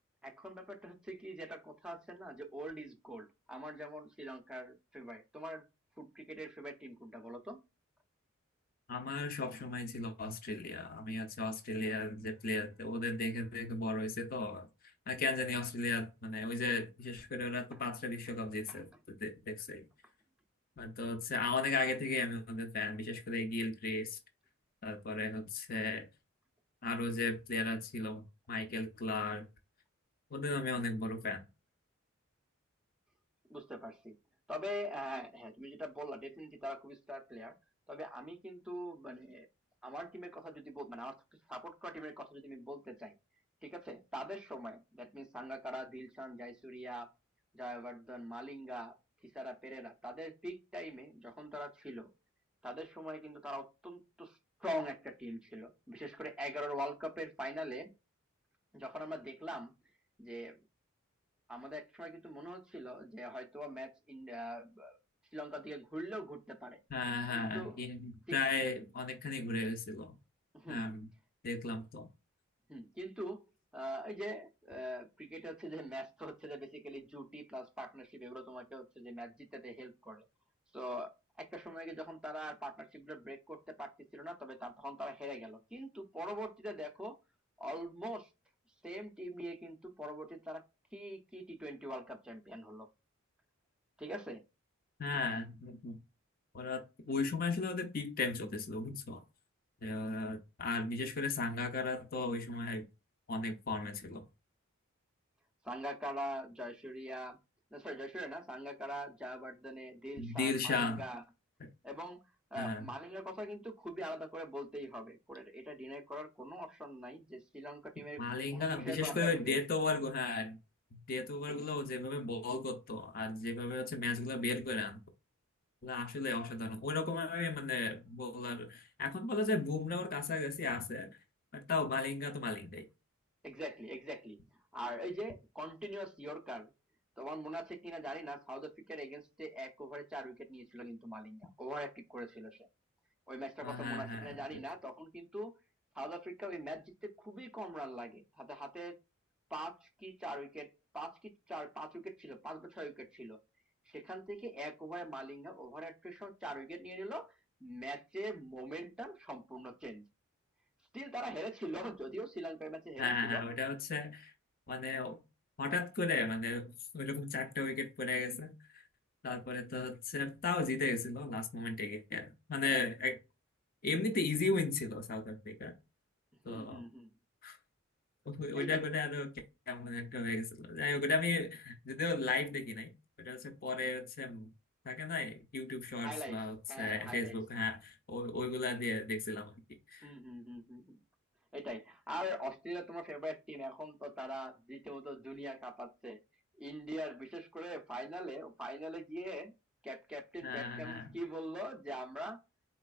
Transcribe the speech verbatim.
এখন ব্যাপারটা হচ্ছে কি, যেটা কথা আছে না যে ওল্ড ইজ গোল্ড। আমার যেমন শ্রীলঙ্কার ফেভারিট। তোমার ফুড ক্রিকেটের ফেভারিট টিম কোনটা বলো তো? আমার সব সময় ছিল অস্ট্রেলিয়া। আমি হচ্ছে অস্ট্রেলিয়ার যে প্লেয়ার ওদের দেখে দেখে বড় হয়েছে তো। আর কেন জানি অস্ট্রেলিয়া মানে ওই যে বিশেষ করে ওরা তো পাঁচটা বিশ্বকাপ জিতছে, তো দে- দেখছোই। আর তো হচ্ছে অনেক আগে থেকে আমি ওদের ফ্যান, বিশেষ করে গিল ক্রিস্ট, তারপরে হচ্ছে আরো যে প্লেয়াররা ছিল, মাইকেল ক্লার্ক, ওদের আমি অনেক বড় ফ্যান। বুঝতে পারছি। তবে আহ, হ্যাঁ, তুমি যেটা বললা ডেফিনেটলি তারা খুবই স্টার প্লেয়ার। তবে আমি কিন্তু মানে আমার টিমের কথা যদি বল, মানে আমার সাপোর্ট করা টিমের কথা যদি আমি বলতে চাই, ঠিক আছে, তাদের সময় দ্যাট মিনস সাঙ্গাকারা, দিলশান, জয়সুরিয়া, জয়বর্ধন, মালিঙ্গা, থিসারা পেরেরা, তাদের পিক টাইমে যখন তারা ছিল, তাদের সময় কিন্তু তারা অত্যন্ত স্ট্রং একটা টিম ছিল। বিশেষ করে এগারোর ওয়ার্ল্ড কাপের ফাইনালে যখন আমরা দেখলাম যে আমাদের এক সময় কিন্তু মনে হচ্ছিল যে হয়তো ম্যাচ শ্রীলঙ্কা দিকে ঘুরলেও ঘুরতে পারে, হ্যাঁ হ্যাঁ, কিন্তু ইন- ঠিক প্রায় অনেকখানি ঘুরে গেছিল। হুম হ্যাঁ, আমি দেখলাম তো। হুম কিন্তু আহ, এই যে ক্রিকেট হচ্ছে যে ম্যাচ তো হচ্ছে যে বেসিক্যালি জুটি প্লাস পার্টনারশিপ, এগুলো তোমাকে হচ্ছে যে ম্যাচ জিতাতে হেল্প করে। তো একটা সময় গিয়ে যখন তারা পার্টনারশিপ গুলো ব্রেক করতে পারতেছিল না, তবে তার তখন তারা হেরে গেল। কিন্তু পরবর্তীতে দেখো অলমোস্ট সেম টিম নিয়ে কিন্তু পরবর্তীতে তারা কি কি T twenty world cup champion হলো, ঠিক আছে। হ্যাঁ, ওরা ওই সময় আসলে ওদের পিক টাইম চলতেছিল, বুঝছো। আহ, আর বিশেষ করে সাঙ্গাকারা তো ওই সময় অনেক ফর্মে ছিল। সাঙ্গাকারা, জয়সূরিয়া, না সরি জয়সূরিয়া না, সাঙ্গাকারা, জয়াবর্ধনে, দিলশান, দিলশান, মালিঙ্গা এবং আহ, হ্যাঁ মালিঙ্গার কথা কিন্তু খুবই আলাদা করে বলতেই হবে, করে এটা ডিনাই করার কোনো অপশন নাই যে শ্রীলঙ্কা টিমের মালিঙ্গা, অনেক বিশেষ করে আমরা ডেথ ওভার, হ্যাঁ ডেথ ওভার গুলো ও যেভাবে বল করতো আর যেভাবে হচ্ছে ম্যাচ গুলো বের করে আনতো, ওগুলো আসলে অসাধারণ। ওই রকম মানে বোলার এখন বলা যায় বুমরাহর কাছাকাছি আছে, বাট তাও মালিঙ্গা তো মালিঙ্গাই। Exactly exactly. আর এই যে কন্টিনিউয়াস ইয়র্কার, তোমার মনে আছে কিনা জানি না, সাউথ আফ্রিকার এগেনস্টে এক ওভারে চার উইকেট নিয়েছিল কিন্তু মালিঙ্গা, ওভার পিক করেছিল সে। ওই ম্যাচটার কথা মনে হ্যাঁ আছে হ্যাঁ কিনা জানি না, তখন কিন্তু সাউথ আফ্রিকা ওই ম্যাচ জিততে খুবই কম রান লাগে, হাতে হাতে পাঁচ কি চার উইকেট, পাঁচ কি চার পাঁচ উইকেট ছিল, পাঁচ বা ছয় উইকেট ছিল। সেখান থেকে এক ওভারে মালিঙ্গা ওভার অ্যাট্রিশন চার উইকেট নিয়ে নিল, ম্যাচের মোমেন্টাম সম্পূর্ণ চেঞ্জ। স্টিল তারা হেরেছিল, যদিও শ্রীলঙ্কার ম্যাচে হ্যাঁ হেরেছিল। হ্যাঁ, ওটা হচ্ছে মানে হঠাৎ করে মানে ওইরকম চারটা উইকেট পড়ে গেছে, তারপরে তো হচ্ছে তাও জিতে গেছিল লাস্ট মোমেন্টে গিয়ে। মানে এক- এমনিতে ইজি উইন ছিল সাউথ আফ্রিকা তো। হুম হুম হুম ওই- ওইটা এইটা করে আরো কেমন একটা হয়ে গেছিল। যাই হোক, ওটা আমি যদিও লাইভ দেখি নাই, ওটা হচ্ছে পরে হচ্ছে থাকে না ইউটিউব শর্টস বা হাইলাইটস, হচ্ছে হ্যাঁ ফেসবুক, হাইলাইটস। হ্যাঁ ওই- ওইগুলা দিয়ে দেখছিলাম আর কি। হুম হুম হুম হুম হুম। এটাই। আর অস্ট্রেলিয়া তোমার ফেভারিট টিম, এখন তো তারা রীতিমতো দুনিয়া কাঁপাচ্ছে। ইন্ডিয়ার বিশেষ করে ফাইনালে ফাইনালে গিয়ে ক্যাপ ক্যাপ্টেন ব্যাট হ্যাঁ হ্যাঁ, কি বললো যে আমরা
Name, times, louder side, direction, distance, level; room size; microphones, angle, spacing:
voice 1, 0.2-5.7 6.0-7.6 17.7-17.8 18.7-18.8 33.5-34.2 34.5-37.5 37.9-39.5 39.8-41.2 41.5-43.1 43.6-47.1 47.5-49.0 49.2-52.1 52.6-57.9 58.7-59.7 60.2-60.6 61.5-65.0 65.3-66.8 67.3-67.8 68.3-68.4 70.5-70.9 72.7-73.4 73.7-80.2 80.7-87.2 87.6-88.3 88.8-90.7 90.9-92.9 94.0-94.4 105.6-107.4 107.7-111.2 111.8-112.2 112.5-118.2 118.5-119.6 121.5-121.7 133.4-134.4 134.7-136.7 137.2-142.7 143.3-145.6 145.9-149.0 149.5-153.4 153.9-157.3 157.6-160.0 160.9-163.5 176.5-177.1 178.5-178.8 186.0-187.4 190.0-191.0 191.5-196.2 196.6-199.5 199.8-202.4, equal, 5° right, 0.6 m, -44 dB
voice 2, 8.9-14.7 15.1-19.8 20.8-24.2 24.8-26.1 26.8-29.5 30.3-31.4 66.9-70.2 70.7-71.1 71.4-72.1 95.0-96.0 96.5-99.2 99.8-102.8 103.3-104.2 110.2-111.0 111.6-111.7 112.6-112.9 118.2-120.6 120.9-125.0 125.8-131.1 131.5-132.9 143.6-144.4 163.0-164.3 164.7-165.2 165.6-168.8 169.2-173.2 173.8-175.8 176.4-176.8 177.4-177.6 178.3-179.3 179.7-184.5 184.8-189.5 189.9-190.1 200.4-201.1, left 3 dB, 45° left, 0.6 m, -36 dB
4.3 x 4.0 x 2.3 m
head